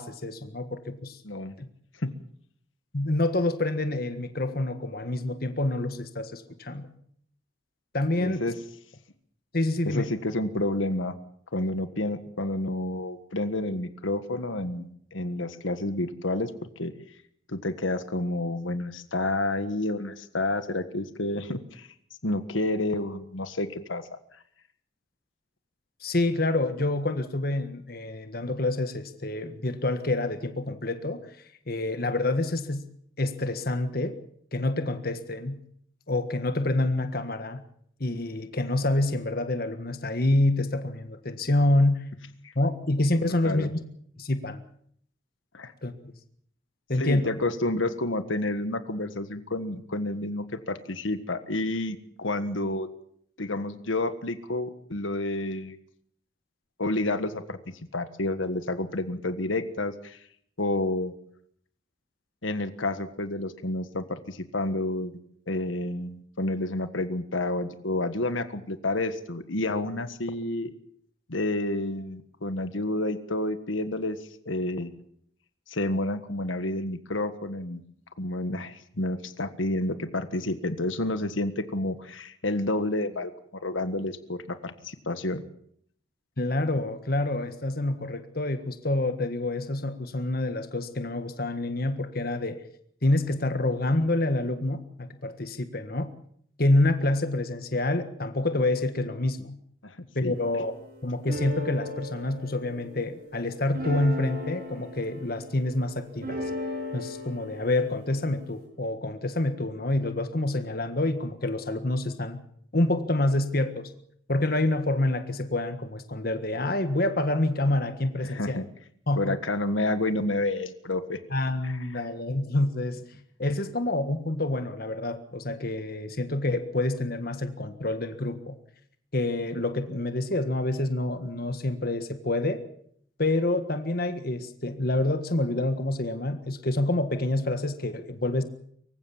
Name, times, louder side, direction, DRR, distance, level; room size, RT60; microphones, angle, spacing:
voice 1, 0.0-1.2 1.6-1.7 2.9-6.9 7.9-8.4 9.5-10.1 26.0-31.2 31.7-32.8 33.2-34.2 34.5-35.6 36.1-37.6 38.0-42.1 42.5-43.8 44.2-44.6 45.8-46.1 46.9-47.3 86.4-92.6 93.0-96.1 96.6-99.6 100.1-100.8 101.0-106.4 106.9-112.4 112.7-113.9 114.3-118.6 119.1-119.4 121.3-123.0 123.4-128.6 129.1-132.6 133.2-138.4, left 2 dB, 50° left, 9 dB, 1.6 m, -27 dB
voice 2, 1.2-1.5 2.0-2.1 8.2-8.5 9.8-11.1 11.5-16.5 16.8-16.9 17.5-21.9 22.2-24.0 43.4-43.7 45.5-45.7 47.0-52.9 53.4-55.8 56.8-57.6 57.9-60.2 60.6-61.1 62.4-65.1 65.5-70.7 71.3-74.2 74.4-74.9 75.7-77.8 78.2-83.3 83.6-85.4 99.8-100.0 100.2-100.3 118.3-118.6 119.1-121.2 121.6-122.1, left 2 dB, 85° left, 10 dB, 1.6 m, -29 dB
sound 1, 100.3-108.7, left 1 dB, 50° right, 6.3 m, -37 dB
24.5 x 15.5 x 7.2 m, 0.66 s
head